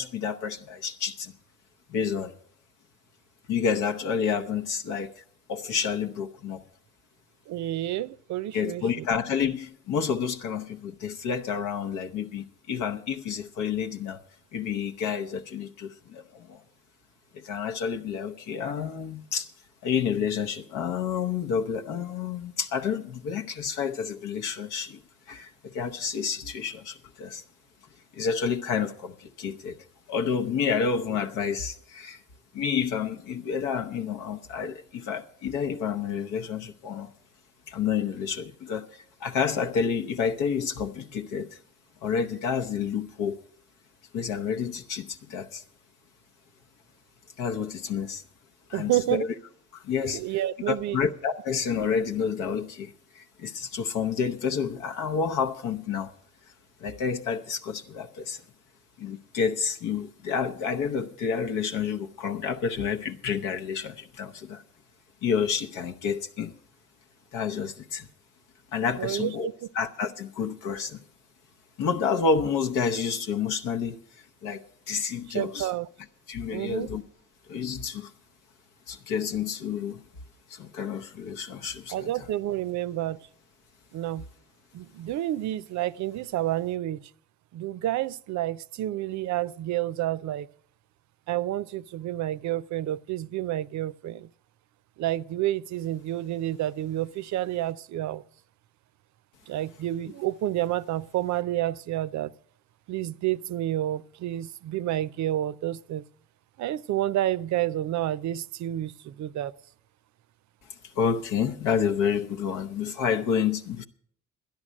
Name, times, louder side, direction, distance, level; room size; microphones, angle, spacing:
voice 1, 0.0-1.3 1.9-2.3 3.5-5.1 5.5-6.6 8.5-14.2 14.5-16.6 17.3-19.5 19.8-25.0 25.3-27.4 28.2-29.8 30.1-32.2 32.5-37.1 37.7-38.8 39.2-41.5 42.0-43.4 44.1-45.6 47.4-48.2 48.7-49.3 49.7-50.2 50.7-56.1 56.8-58.4 59.0-64.6 65.2-66.5 67.3-68.1 68.7-69.5 69.7-71.0 71.8-74.0 74.4-75.7 76.3-77.0 77.5-78.1 78.9-80.0 80.5-82.2 111.0-113.8, left 6 dB, 90° left, 0.8 m, -29 dB
voice 2, 7.5-9.1 48.7-49.3 50.1-51.0 69.0-69.5 75.3-75.9 76.5-76.9 81.9-83.2 83.9-84.2 84.7-87.0 87.5-90.5 91.3-94.3 95.0-98.2 99.5-102.3 102.9-106.0 106.6-109.5, right 13 dB, 70° right, 0.5 m, -29 dB
12.5 x 10.5 x 6.3 m
cardioid pair, 90°, 30 cm